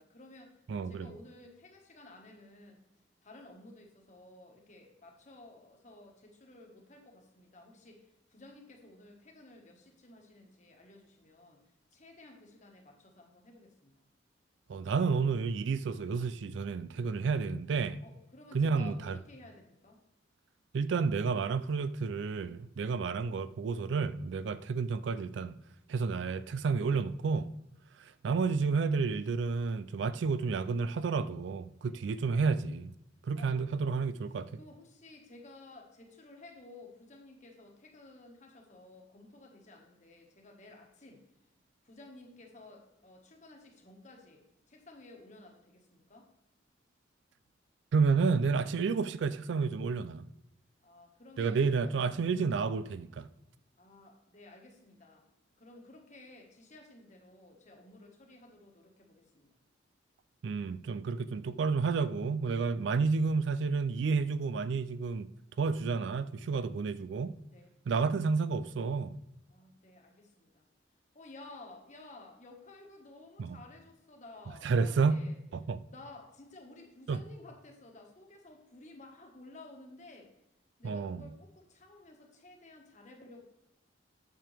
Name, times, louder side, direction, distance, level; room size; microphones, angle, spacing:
voice 1, 0.0-0.6 0.8-2.8 3.2-11.6 11.9-14.0 18.0-20.0 31.9-32.0 33.3-33.8 34.6-41.3 41.8-46.3 50.8-51.9 53.8-55.2 55.6-59.6 67.5-67.7 69.5-70.7 71.1-75.4 75.9-80.3 80.8-83.4, left 2 dB, 40° left, 1.5 m, -54 dB
voice 2, 0.7-1.1 14.7-18.0 18.5-19.2 20.7-25.5 25.9-27.5 28.0-32.9 33.2-34.5 47.9-50.2 51.4-53.3 60.4-65.3 65.6-67.3 67.9-69.1 73.4-73.6 74.6-75.2 75.7-75.8 77.1-77.2 80.8-81.2, right 4 dB, 70° right, 0.3 m, -30 dB
9.0 x 6.8 x 3.4 m
head